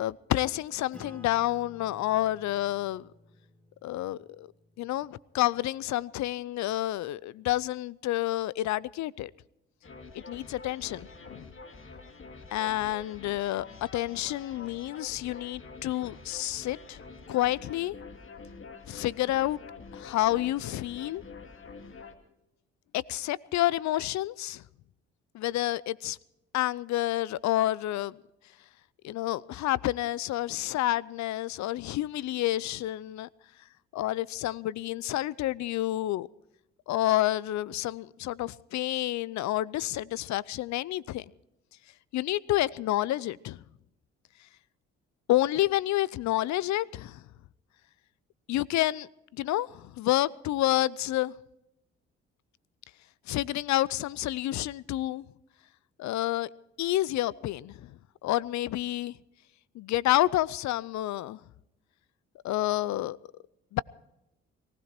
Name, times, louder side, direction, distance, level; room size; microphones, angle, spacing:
voice 1, 0.0-3.1 3.8-4.5 4.8-9.3 10.1-11.5 12.5-13.7 13.9-17.0 17.3-18.0 18.9-19.6 19.9-21.2 22.9-24.6 25.3-26.2 26.5-28.2 29.0-33.3 33.9-36.3 36.9-41.2 42.1-43.6 45.3-47.2 48.5-51.3 53.3-55.3 56.0-56.5 56.8-57.9 58.2-59.1 59.7-61.4 62.4-63.2 63.7-63.8, left 15 dB, 70° left, 0.6 m, -29 dB
Acoustic guitar / Strum, 0.9-5.9, left 1 dB, 5° left, 3.2 m, -54 dB
sound 1, 9.8-22.2, left 4 dB, 45° left, 2.1 m, -47 dB
18.5 x 16.0 x 4.4 m
supercardioid pair, 60°, 30 cm